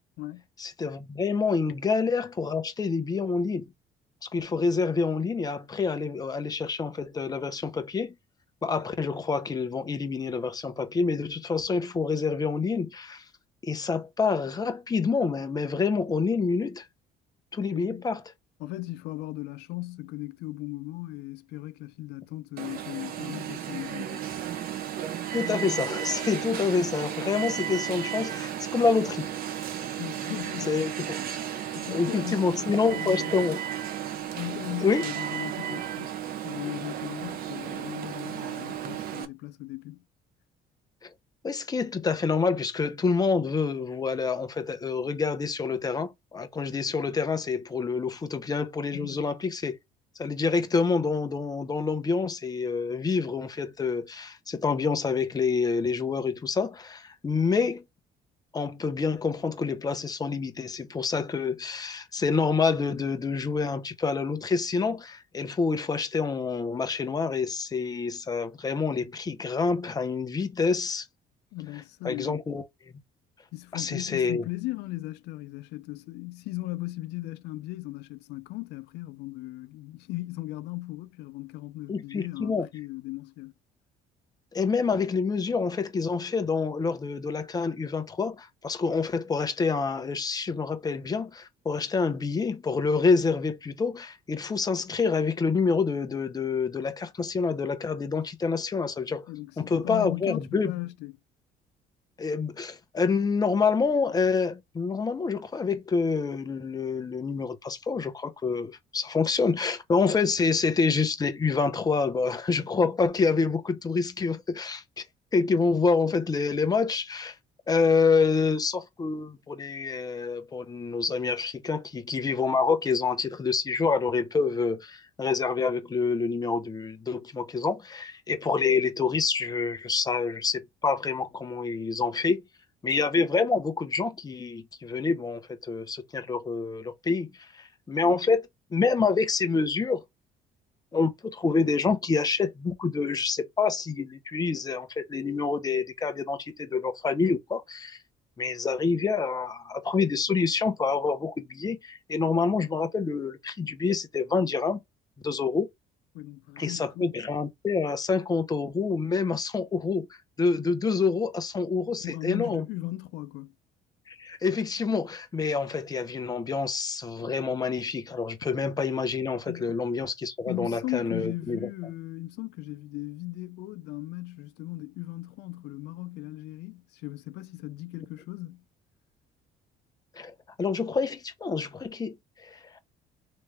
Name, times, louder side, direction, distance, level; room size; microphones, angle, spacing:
voice 1, 0.6-3.7 4.3-8.1 8.6-13.2 13.6-16.9 17.5-18.2 25.3-29.3 30.7-30.9 31.9-33.6 34.8-35.0 41.0-41.1 41.4-49.8 50.2-57.8 58.5-71.1 72.0-73.0 73.7-74.4 81.9-82.7 84.5-99.3 99.6-100.7 102.2-115.0 115.3-117.4 117.7-132.4 132.8-140.0 140.9-148.0 148.4-154.8 155.2-155.7 156.6-160.1 160.4-162.6 164.1-171.7 180.2-182.8, left 4 dB, 25° left, 0.7 m, -27 dB
voice 2, 17.7-18.0 18.6-24.3 30.0-31.1 31.7-33.4 34.4-36.1 36.4-40.0 48.9-49.3 71.5-72.4 73.5-83.5 99.3-101.1 156.1-157.1 162.0-163.5 169.5-169.7 170.5-178.6, left 18 dB, 80° left, 0.4 m, -37 dB
Alarm, 22.6-39.3, right 10 dB, 60° right, 0.8 m, -34 dB
3.2 x 3.2 x 3.2 m
cardioid pair, 110°, 17 cm